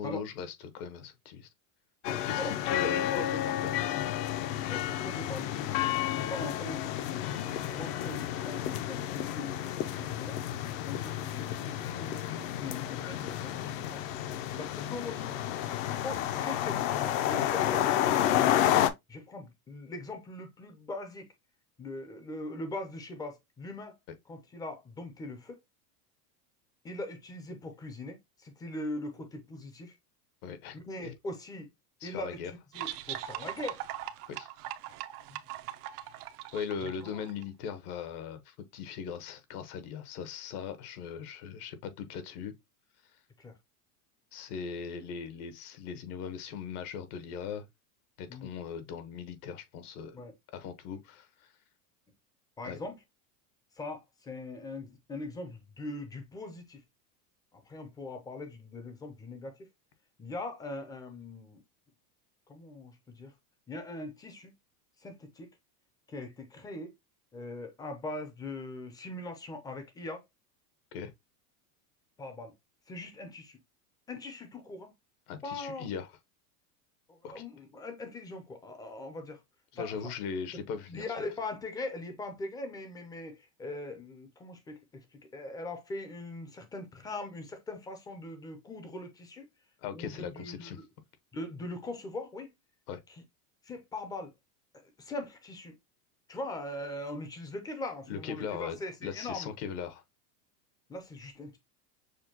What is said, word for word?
Alors, je reste quand même assez optimiste. Je vais prendre l'exemple le plus basique, le, le, le base de chez base. L'humain, ouais. Quand il a dompté le feu, il l'a utilisé pour cuisiner. C'était le, le côté positif. Ouais. Mais aussi, il l'a utilisé pour faire la guerre. Oui. Ouais, le, le domaine militaire va fructifier grâce, grâce à l'I A. Ça, ça je n'ai pas de doute là-dessus. C'est clair. C'est les, les, les innovations majeures de l'I A naîtront mmh. euh, dans le militaire, je pense, euh, ouais. avant tout. Par ouais. exemple, ça, c'est un, un exemple de, du positif. Après, on pourra parler du, de l'exemple du négatif. Il y a un, un... Comment je peux dire? Il y a un tissu synthétique qui a été créé euh, à base de simulation avec I A. Ok. Par balle. C'est juste un tissu. Un tissu tout court. Hein. Un pas... tissu I A. Okay. Intelligent, quoi, on va dire. Ça, j'avoue, je ne l'ai pas vu. L'I A, elle n'est pas intégrée, elle n'y est pas intégrée, mais, mais, mais euh, comment je peux expliquer? Elle a fait une certaine trame, une certaine façon de, de coudre le tissu. Ah, ok, c'est la conception. De, de, de le concevoir, oui. Ouais. C'est par balle. Simple tissu. Tu vois, euh, on utilise le Kevlar. En ce le Kevlar, ouais. Là, c'est sans Kevlar. Là, c'est juste un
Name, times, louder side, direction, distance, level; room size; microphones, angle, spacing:
voice 1, 0.0-1.5 2.2-3.9 4.4-4.5 6.1-6.3 7.9-8.0 30.4-31.1 32.0-32.5 34.3-34.5 36.5-42.5 44.3-47.7 48.2-50.2 50.5-51.5 52.6-52.8 70.9-71.1 75.3-76.1 77.2-77.4 79.7-81.1 89.8-90.8 92.9-93.0 98.1-100.0, left 6 dB, 70° left, 1.2 m, -39 dB
Amsterdam Morning Ambience, 2.0-18.9, left 12 dB, 55° left, 0.6 m, -31 dB
voice 2, 2.1-3.5 4.7-5.7 6.1-7.2 7.7-10.4 10.8-14.0 14.5-15.2 16.0-17.0 17.3-18.7 19.1-21.3 21.8-24.0 24.3-25.6 26.8-30.0 30.7-31.7 32.0-33.8 35.3-35.4 36.8-37.2 43.4-43.5 48.3-48.5 50.1-50.3 52.6-53.0 53.8-56.8 57.5-59.7 60.2-61.6 62.5-63.3 63.7-64.5 65.0-65.5 66.1-66.9 67.3-70.2 72.2-72.5 72.9-73.6 74.1-74.9 75.4-75.9 77.1-79.4 79.7-80.1 80.5-80.6 80.9-89.5 89.9-90.8 91.3-92.5 93.6-94.3 94.7-95.8 96.3-99.5 100.9-101.6, left 2 dB, 10° left, 0.4 m, -41 dB
sound 1, 32.7-37.4, right 14 dB, 80° right, 0.7 m, -40 dB
6.4 x 2.2 x 2.8 m
supercardioid pair, 155°, 46 cm